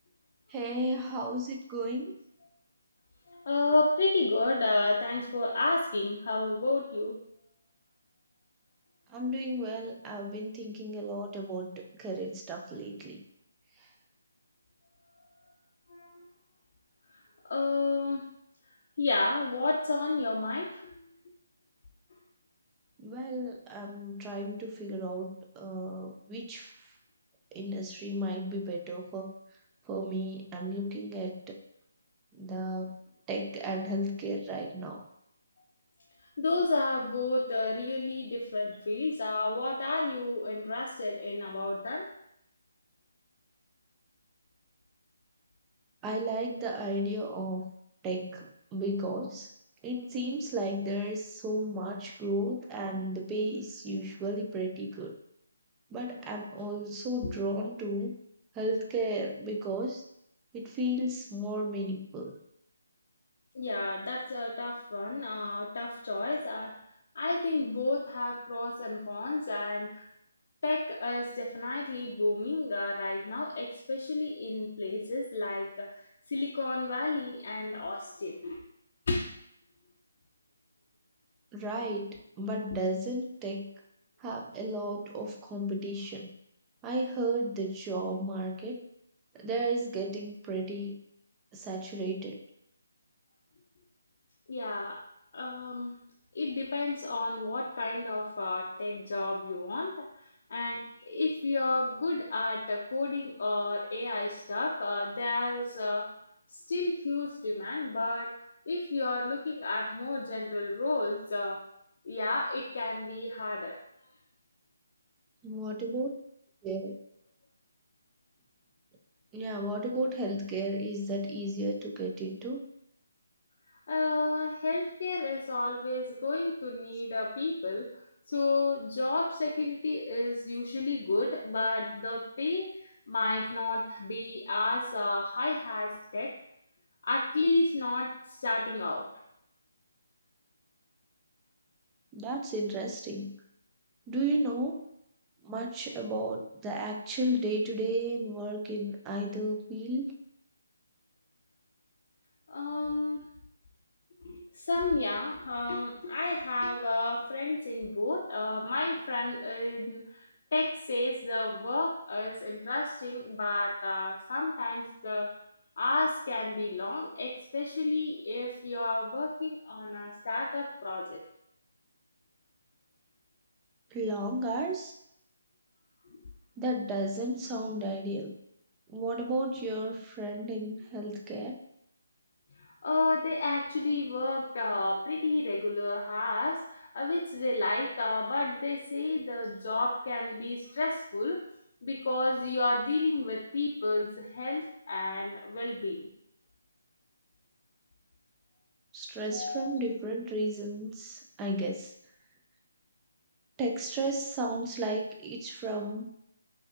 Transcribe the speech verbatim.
Hey, how's it going? Uh, pretty good. Uh, thanks for asking. How about you? I'm doing well. I've been thinking a lot about career stuff lately. Um, yeah, what's on your mind? Well, I'm trying to figure out uh, which f- industry might be better for for me. I'm looking at the tech and healthcare right now. Those are both uh, really different fields. Uh, what are you interested in about them? I like the idea of tech because it seems like there is so much growth and the pay is usually pretty good. But I'm also drawn to healthcare because it feels more meaningful. Yeah, that's a tough one. Uh, tough choice. Uh, I think both have pros and cons, and tech is definitely booming uh, right now, especially in places like uh, Silicon Valley and Austin. Right, but doesn't tech have a lot of competition? I heard the job market there is getting pretty saturated. Yeah, um, it depends on what kind of uh, tech job you want. And if you're good at uh, coding or A I stuff, uh, there's uh, still huge demand. But if you're looking at more general roles, uh, yeah, it can be harder. What about yeah, yeah, what about healthcare? Is that easier to get into? Uh, healthcare is always going to need uh, people, so job security is usually good, but the pay might not be as uh, high as tech, at least not starting out. That's interesting. Do you know much about the actual day-to-day work in either field? Um, some yeah, um, I have uh, friends in both. Uh, my friend in tech says the work is interesting, but uh, sometimes the hours can be long, especially if you are working on a startup project. Long hours? That doesn't sound ideal. What about your friend in healthcare? Uh, they actually worked uh, pretty regular hours, uh, which they like, uh, but they say the job can be stressful because you are dealing with people's health and well being. Stress from different reasons, I guess. Tech stress sounds like it's from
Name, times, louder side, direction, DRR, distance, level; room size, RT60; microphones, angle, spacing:
voice 1, 0.5-2.2 9.1-13.2 23.0-26.7 27.5-29.3 29.9-31.6 32.3-33.0 33.3-35.0 46.0-47.7 48.0-49.5 49.8-55.2 55.9-58.2 58.6-60.0 60.5-62.4 81.5-83.7 84.2-86.3 86.8-88.9 89.3-91.0 91.5-92.4 115.4-116.1 116.6-117.0 119.3-122.7 142.1-143.4 144.1-144.9 145.4-150.2 173.9-174.9 176.6-178.3 178.9-181.6 198.9-201.9 203.6-206.1, right 1 dB, 15° right, 2 dB, 0.4 m, -34 dB
voice 2, 3.3-7.2 15.9-16.2 17.4-18.3 19.0-21.0 27.6-27.7 36.4-42.1 57.2-57.3 63.5-66.7 67.1-70.1 70.6-76.0 76.3-78.6 79.1-79.3 94.5-95.0 95.3-95.9 96.3-100.1 100.5-106.1 106.7-108.3 108.7-111.6 112.0-113.8 123.9-127.9 128.3-136.3 137.0-139.1 152.5-153.3 154.2-160.3 160.5-165.3 165.8-171.2 182.6-191.4 191.8-196.1 199.3-199.7, left 2 dB, 55° left, -3 dB, 0.5 m, -31 dB
4.9 x 2.5 x 2.5 m, 0.76 s
figure-of-eight pair, 160°, 0 cm